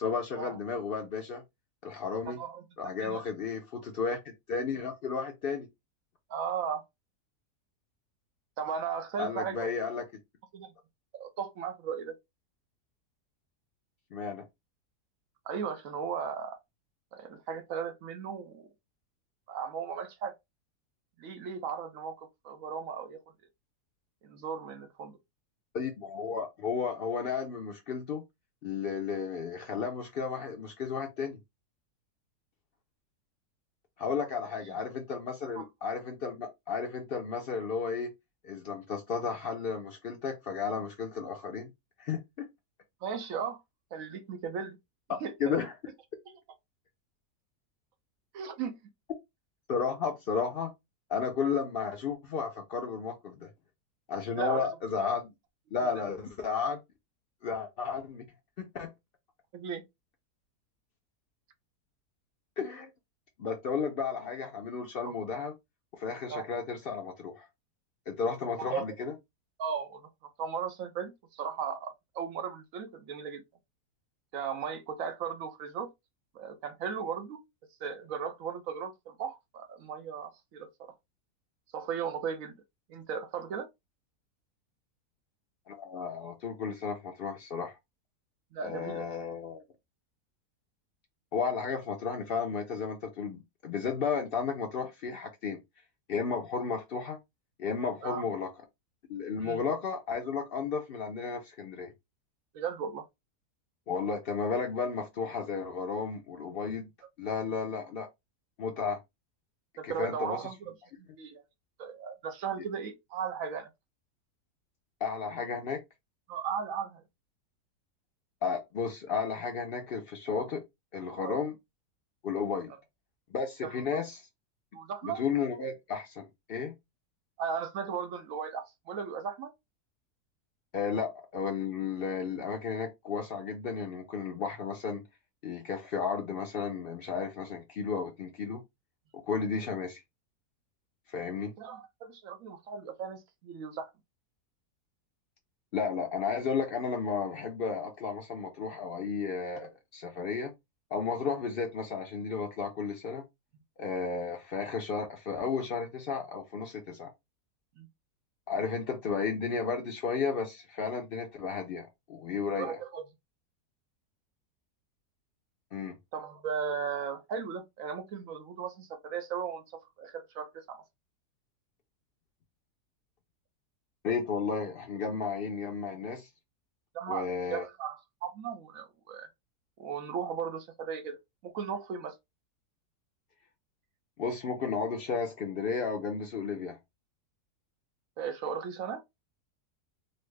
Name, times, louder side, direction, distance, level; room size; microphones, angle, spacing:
voice 1, 0.0-1.4 1.8-2.4 2.8-5.7 9.2-10.1 14.1-14.4 25.7-28.2 28.6-31.4 34.0-38.1 38.4-41.7 42.0-42.5 45.1-45.7 49.7-50.7 51.1-53.5 54.1-55.3 55.7-56.8 57.4-58.2 58.6-58.9 62.6-62.9 63.4-65.5 65.9-67.5 68.1-69.1 85.7-87.8 88.6-89.6 91.3-95.6 96.1-97.2 97.6-98.5 99.1-101.9 103.9-106.9 107.2-108.1 108.6-109.0 109.8-110.5 115.0-115.8 118.4-120.6 120.9-121.5 122.2-122.7 123.3-124.3 125.0-126.7 130.7-135.0 135.4-138.6 139.1-140.0 141.1-141.5 145.7-150.5 150.9-153.2 153.8-157.1 158.5-162.8 165.7-165.9 174.0-176.3 177.1-177.6 184.2-186.8, left 5 dB, 80° left, 0.5 m, -33 dB
voice 2, 2.3-2.6 3.0-3.2 6.3-6.8 8.6-9.7 10.5-10.7 11.1-12.1 15.5-16.6 17.1-18.7 19.5-20.3 21.2-23.2 24.2-25.2 35.6-35.7 43.0-43.6 43.9-44.8 45.2-45.5 46.3-46.4 48.3-48.8 54.4-54.7 59.5-59.8 65.0-65.1 66.3-66.5 68.6-68.9 69.6-70.1 70.4-73.4 74.3-75.9 76.3-77.4 77.8-80.9 81.7-82.6 82.9-83.7 88.5-89.0 98.0-98.3 99.4-99.6 102.5-103.1 109.8-110.7 111.0-111.4 111.8-113.7 116.3-117.0 121.2-121.4 123.6-124.0 124.7-125.2 127.4-129.5 141.6-143.9 157.8-157.9 162.5-163.0 166.1-169.6 170.0-170.8 176.9-179.3 179.8-181.2 181.4-182.2 188.2-189.0, right 7 dB, 65° right, 1.0 m, -36 dB
4.1 x 2.0 x 3.2 m
omnidirectional pair, 1.7 m